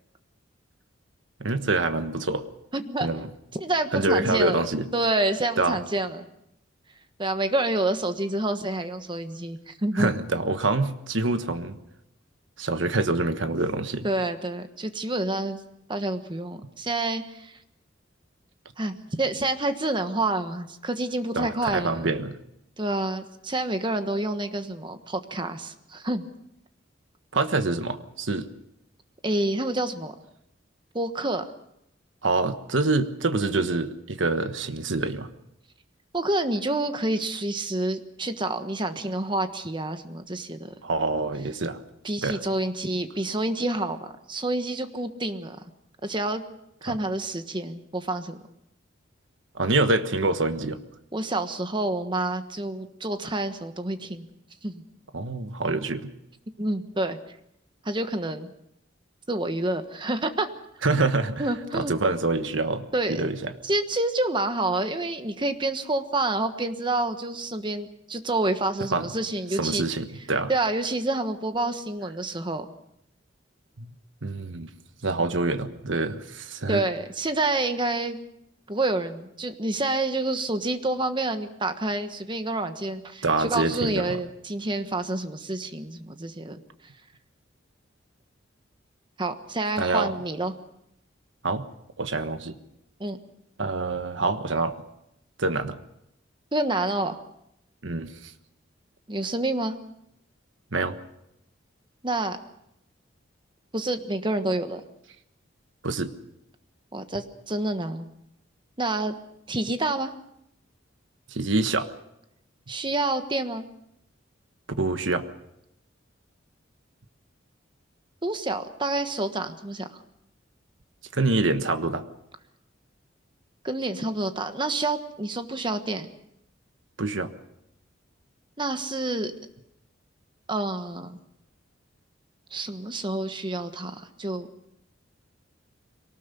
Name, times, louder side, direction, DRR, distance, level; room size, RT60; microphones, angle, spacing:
voice 1, 1.4-2.4 3.0-3.3 3.9-4.9 5.6-5.8 9.9-11.8 12.6-14.1 21.3-22.3 27.3-28.4 32.2-35.3 40.8-41.8 42.2-42.4 46.9-47.0 49.5-50.8 55.1-56.1 60.8-61.4 61.7-63.5 68.9-69.1 69.6-70.5 73.8-73.9 74.2-74.7 75.0-76.8 83.2-84.2 89.8-90.1 91.4-91.7 92.0-92.5 93.6-94.7 95.4-95.8 97.8-98.1 100.7-100.9 105.8-106.1 111.3-111.9 114.8-115.3 121.1-122.0 127.0-127.3, right 3 dB, 80° right, 9 dB, 1.4 m, -26 dB
voice 2, 2.7-3.1 3.5-4.6 4.9-6.3 7.2-10.1 14.0-15.6 15.9-17.6 18.8-22.1 22.8-26.3 29.2-30.1 30.9-31.5 36.1-40.7 42.0-45.6 46.0-46.4 46.8-48.4 51.1-54.3 54.6-54.8 56.6-57.2 57.8-58.5 59.3-60.5 61.4-62.0 62.9-63.3 63.6-69.9 70.5-72.6 76.7-78.2 78.7-86.6 89.2-90.5 93.0-93.2 96.5-97.2 99.1-99.7 102.0-102.4 103.7-104.8 106.9-108.1 108.8-109.1 109.5-110.1 112.7-113.7 118.2-120.0 123.6-126.1 128.6-129.3 130.5-131.2 132.5-134.5, right 2 dB, 25° right, 9 dB, 1.3 m, -28 dB
23.0 x 19.0 x 6.9 m, 0.79 s
head